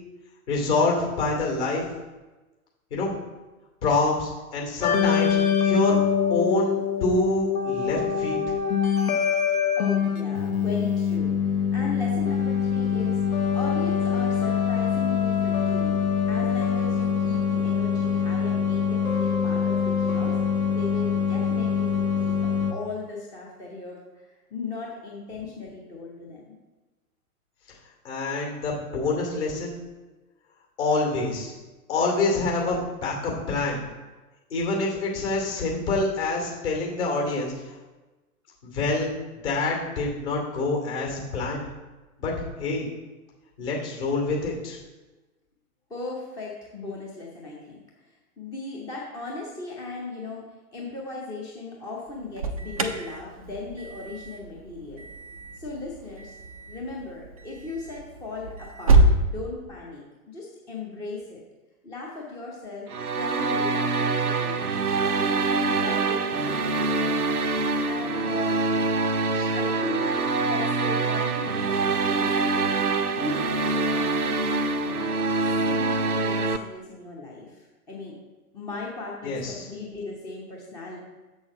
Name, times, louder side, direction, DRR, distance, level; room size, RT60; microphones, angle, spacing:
voice 1, 0.5-1.8 2.9-3.1 3.8-6.0 6.3-8.4 28.0-29.7 30.8-31.5 31.9-33.8 34.5-37.5 38.6-39.1 39.4-41.6 42.2-42.3 42.6-42.9 43.6-44.8 69.3-69.5 79.2-79.6, left 3 dB, 50° left, -1 dB, 2.6 m, -26 dB
sound 1, 4.8-22.7, left 7 dB, 70° left, 1.2 m, -24 dB
voice 2, 9.8-13.2 13.5-16.0 16.3-20.4 20.7-22.4 22.7-26.6 45.9-50.4 50.7-55.0 55.6-56.3 56.7-61.4 61.8-62.9 63.2-64.6 65.0-67.2 67.9-68.5 69.5-70.1 70.4-72.6 73.1-75.2 75.6-78.2 78.5-81.0, left 3 dB, 10° left, -3 dB, 0.6 m, -37 dB
Alarm, 52.1-59.2, right 2 dB, 30° right, 0.3 m, -26 dB
sound 2, 62.9-76.6, right 3 dB, 80° right, 0.7 m, -25 dB
7.2 x 6.3 x 4.8 m, 1.2 s
figure-of-eight pair, 110°, 44 cm